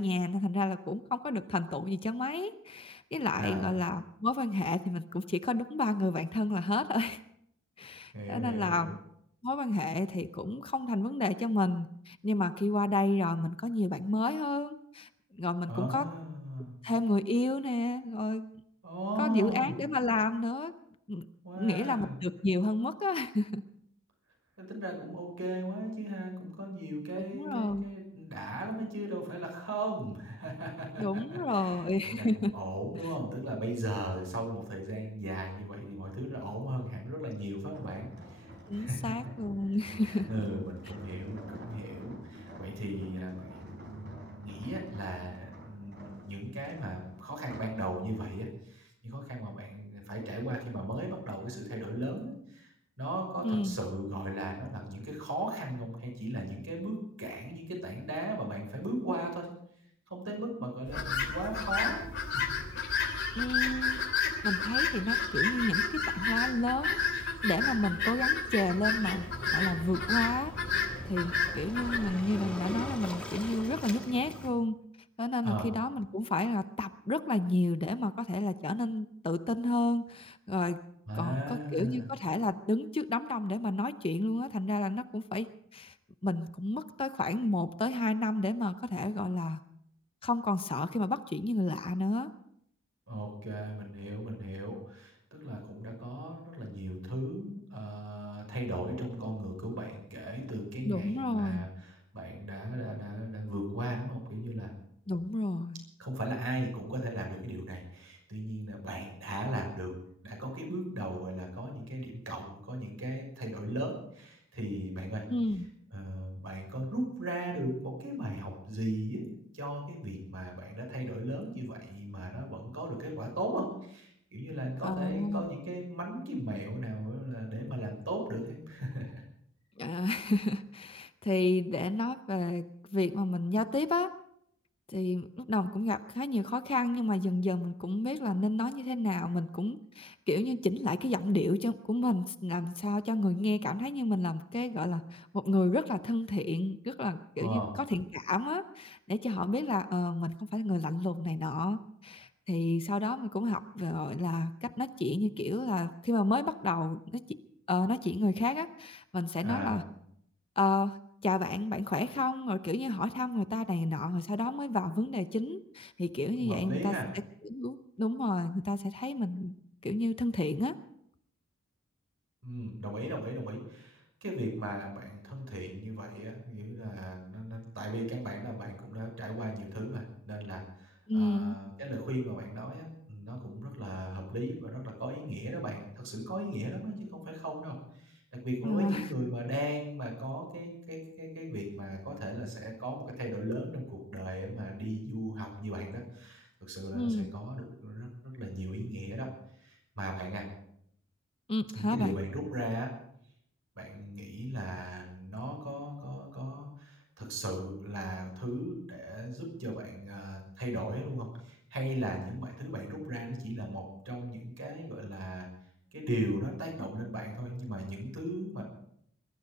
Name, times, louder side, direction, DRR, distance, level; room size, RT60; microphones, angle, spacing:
voice 1, 0.0-7.2 7.8-9.0 9.4-16.1 16.8-18.4 19.2-20.7 21.1-21.3 21.5-23.6 27.3-27.8 31.0-32.5 38.7-40.3 53.4-53.8 63.4-64.0 64.4-70.5 71.0-74.8 75.2-80.8 81.1-85.5 85.7-85.9 86.2-89.6 90.2-92.3 100.8-101.7 105.1-105.8 115.3-115.7 124.8-125.5 129.8-132.6 132.9-134.1 134.9-147.6 147.9-157.2 157.7-159.8 160.6-161.0 161.2-167.0 167.4-169.5 169.8-170.7 181.1-181.6 188.6-189.1 196.9-197.3 201.5-202.2, left 2 dB, 30° left, 12 dB, 0.7 m, -31 dB
voice 2, 3.3-3.7 8.1-8.9 15.7-16.7 18.8-19.8 21.4-22.2 24.6-39.1 40.0-52.7 53.0-59.5 60.1-62.0 62.3-62.5 75.4-75.7 81.1-82.1 93.1-104.7 106.0-109.9 110.2-115.2 115.9-119.2 119.5-129.2 147.4-147.7 159.4-159.7 166.4-167.1 172.4-199.3 199.6-200.5 201.7-202.9 203.7-215.5 215.9-218.6, right 1 dB, 75° right, 2 dB, 6.2 m, -37 dB
sound 1, 37.6-47.8 48.3-48.6, equal, 55° right, 4.6 m, -48 dB
sound 2, 60.9-72.0, left 6 dB, 60° left, 3.1 m, -31 dB
Waves surf, 68.7-74.5, equal, 5° left, 2.2 m, -41 dB
21.5 x 12.5 x 5.2 m, 0.69 s
head